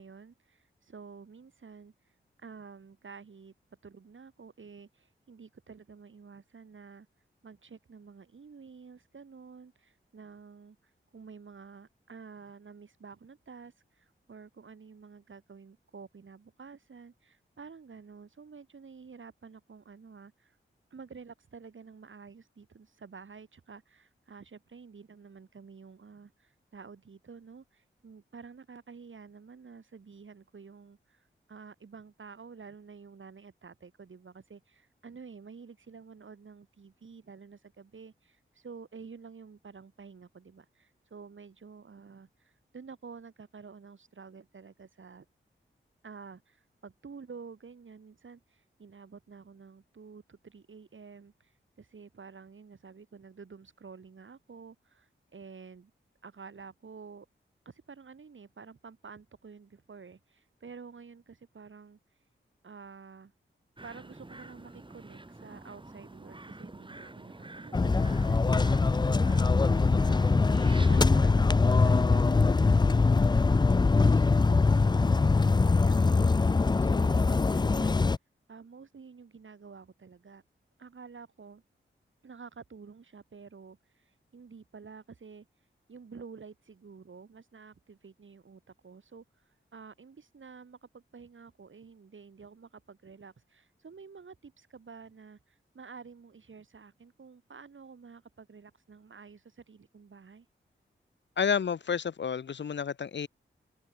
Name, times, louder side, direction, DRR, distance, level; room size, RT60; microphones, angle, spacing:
voice 1, 0.0-1.9 2.4-3.5 3.8-7.1 7.4-20.6 20.9-45.3 46.0-55.9 56.2-57.3 57.7-62.0 62.6-63.3 63.8-70.0 70.9-73.2 73.7-78.0 78.5-80.4 80.8-81.6 82.2-85.5 85.9-100.5, right 5 dB, 65° right, 5.6 m, -50 dB
sound 1, 63.8-71.1, right 2 dB, 25° right, 2.1 m, -46 dB
sound 2, 67.7-78.2, left 4 dB, 20° left, 0.4 m, -23 dB
voice 2, 101.4-103.3, left 7 dB, 60° left, 0.7 m, -30 dB
open air
cardioid pair, 50°, 21 cm